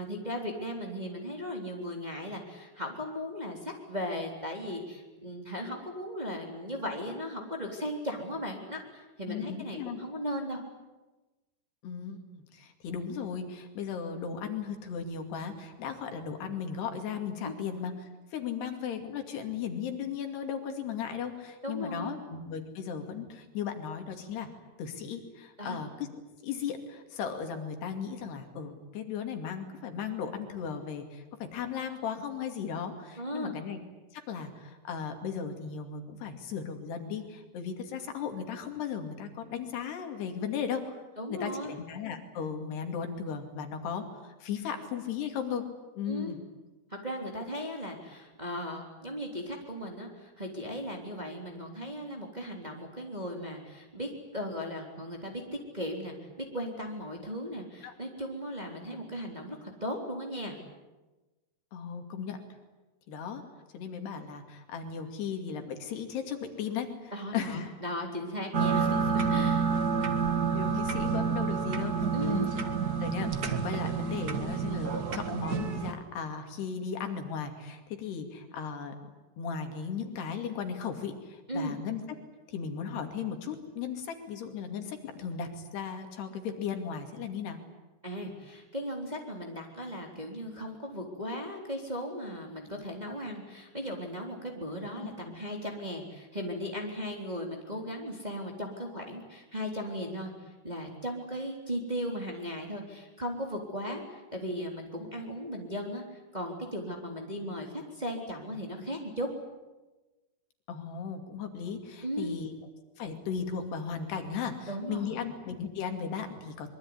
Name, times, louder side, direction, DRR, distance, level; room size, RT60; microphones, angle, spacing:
voice 1, 0.0-10.6 17.4-17.5 21.6-22.1 25.6-25.8 33.2-33.5 41.2-41.8 46.1-46.3 46.9-60.5 67.1-69.8 72.1-72.5 81.5-81.8 88.0-109.3 112.0-112.4 114.7-115.2, equal, 10° right, 1 dB, 3.2 m, -37 dB
voice 2, 9.3-10.0 11.8-24.5 24.8-26.1 26.4-31.2 31.5-33.8 34.1-41.0 41.3-45.6 46.0-46.4 57.8-57.9 61.7-62.4 63.1-63.4 63.7-67.7 70.5-72.0 72.2-72.4 73.0-73.3 73.6-78.9 79.4-82.0 82.5-87.6 95.0-95.1 110.7-112.5 113.0-116.7, left 7 dB, 80° left, 5 dB, 4.6 m, -36 dB
Grandfather Clock, 68.5-75.9, right 5 dB, 85° right, 0.8 m, -29 dB
25.0 x 23.0 x 9.8 m, 1.1 s
omnidirectional pair, 4.7 m